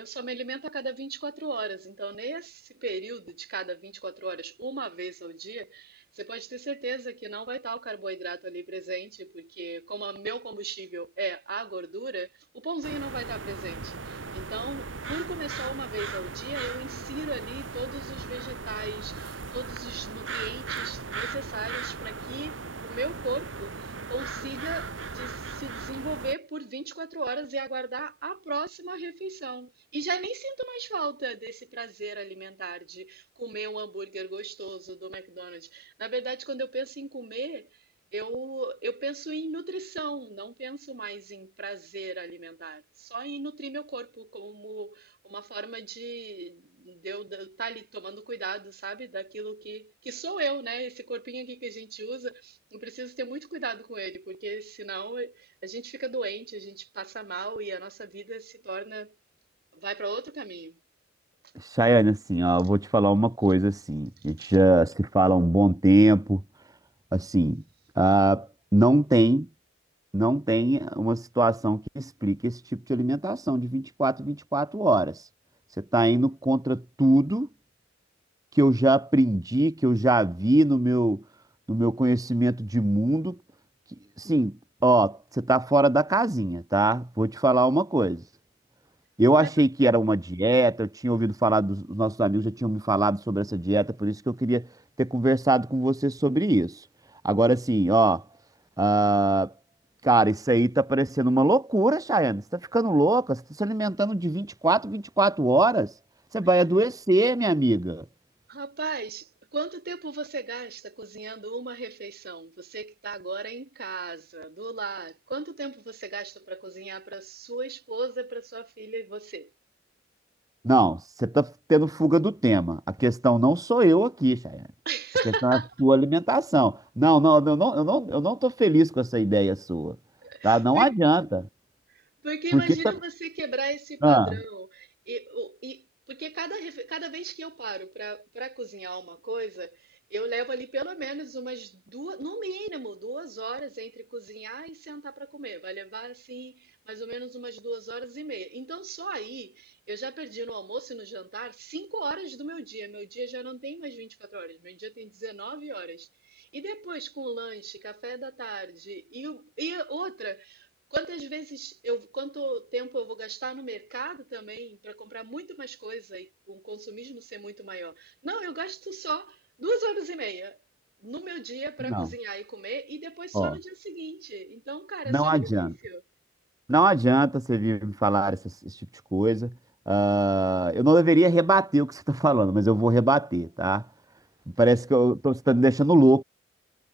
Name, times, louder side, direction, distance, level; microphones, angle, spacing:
voice 1, 0.0-12.3 12.5-37.7 38.1-59.1 59.7-60.8 64.4-64.6 89.4-89.5 108.5-119.5 124.9-125.7 130.2-130.9 132.2-170.6 171.0-176.0, right 3 dB, 55° right, 1.8 m, -35 dB
sound 1, 12.8-26.3, right 4 dB, 75° right, 1.3 m, -37 dB
voice 2, 61.6-66.4 67.1-67.6 68.0-68.5 68.7-69.5 70.1-75.2 75.9-77.5 78.5-81.2 81.7-83.4 84.2-84.5 84.8-88.2 89.2-94.6 95.0-96.8 97.2-98.2 98.8-99.5 100.0-105.9 106.3-108.0 120.6-124.6 125.4-130.0 130.4-131.5 132.5-132.6 134.0-134.3 171.9-172.1 173.3-173.6 175.1-175.7 176.7-178.4 178.7-178.8 179.1-179.5 179.9-183.8 184.6-186.2, right 1 dB, 20° right, 0.9 m, -22 dB
head